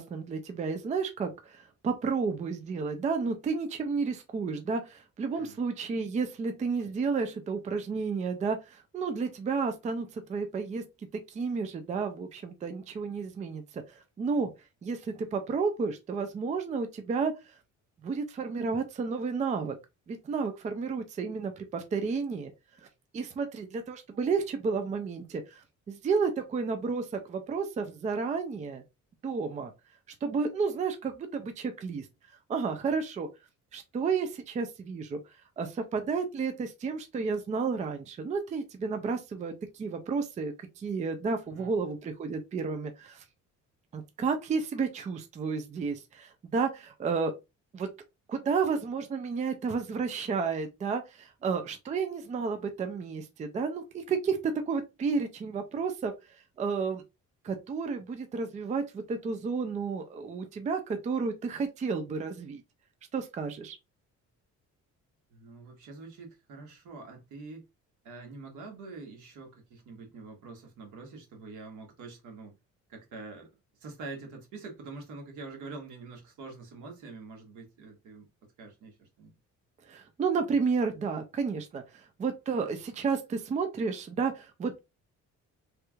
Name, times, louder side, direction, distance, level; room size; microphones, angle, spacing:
voice 1, 0.0-10.9 11.3-14.5 14.8-17.3 18.0-19.8 20.1-22.5 23.1-28.8 29.2-29.7 30.2-32.1 32.5-33.3 33.7-35.2 35.6-43.2 43.9-47.3 47.7-47.9 48.3-56.1 56.6-57.0 57.4-62.6 63.1-63.8 79.8-84.8, right 5 dB, 25° right, 0.4 m, -31 dB
voice 2, 65.3-67.7 68.0-72.6 72.9-79.3, right 3 dB, 80° right, 1.3 m, -45 dB
3.2 x 3.0 x 2.3 m
cardioid pair, 155°, 30 cm